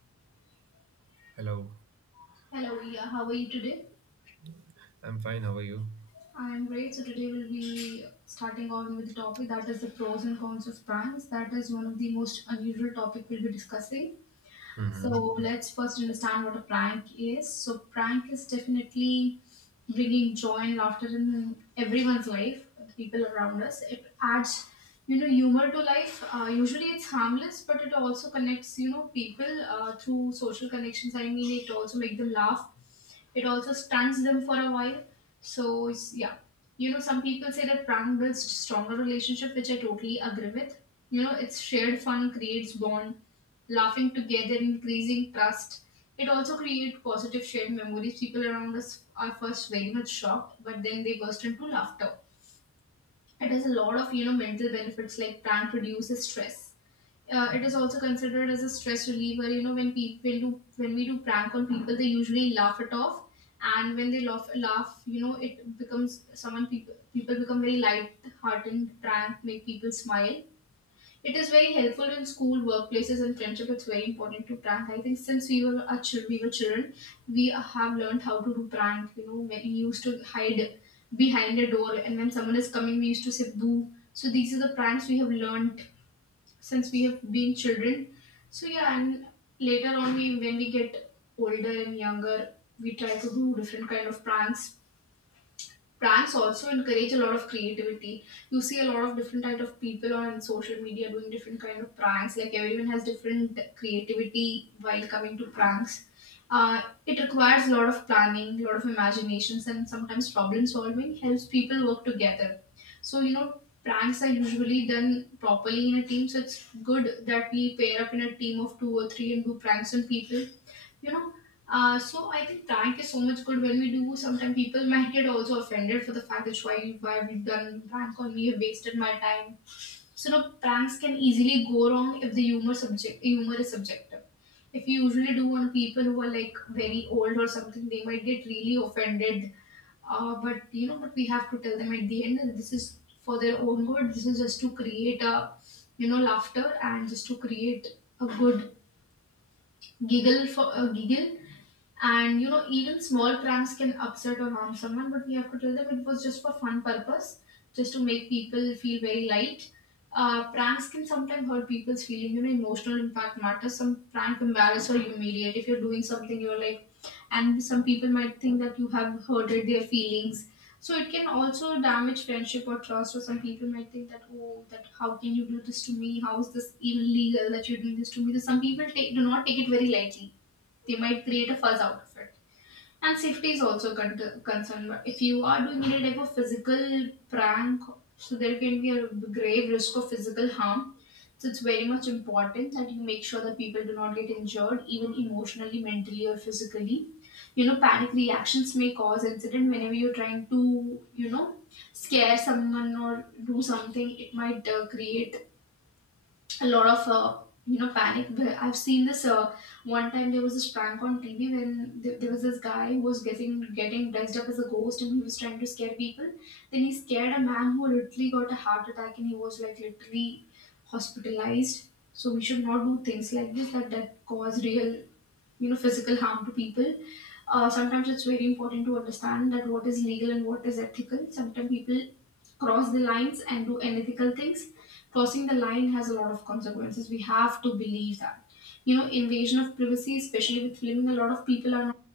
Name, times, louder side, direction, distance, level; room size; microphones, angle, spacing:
voice 1, 1.4-1.7 4.4-4.6 5.0-5.9 14.8-15.5, right 5 dB, 85° right, 0.5 m, -35 dB
voice 2, 2.5-3.9 6.2-8.1 8.4-14.2 14.5-19.3 19.9-24.7 25.1-32.7 33.1-35.1 35.4-36.4 36.8-40.8 41.1-43.1 43.7-45.8 46.2-52.2 53.4-56.6 57.3-63.3 63.6-68.1 68.4-70.4 71.2-80.8 81.1-85.9 86.6-88.1 88.5-89.3 89.6-91.1 91.4-92.5 92.8-94.7 95.6-95.7 96.0-112.6 112.8-113.6 113.8-121.4 121.7-134.2 134.7-139.5 140.0-142.9 143.3-147.9 148.2-148.7 149.8-151.6 152.0-157.3 157.8-159.7 160.1-170.4 170.8-180.3 180.9-182.3 182.7-190.9 191.4-205.4 206.5-220.4 220.9-221.8 222.2-225.1 225.6-232.1 232.6-241.9, left 3 dB, 75° left, 0.7 m, -28 dB
9.6 x 5.9 x 8.4 m
head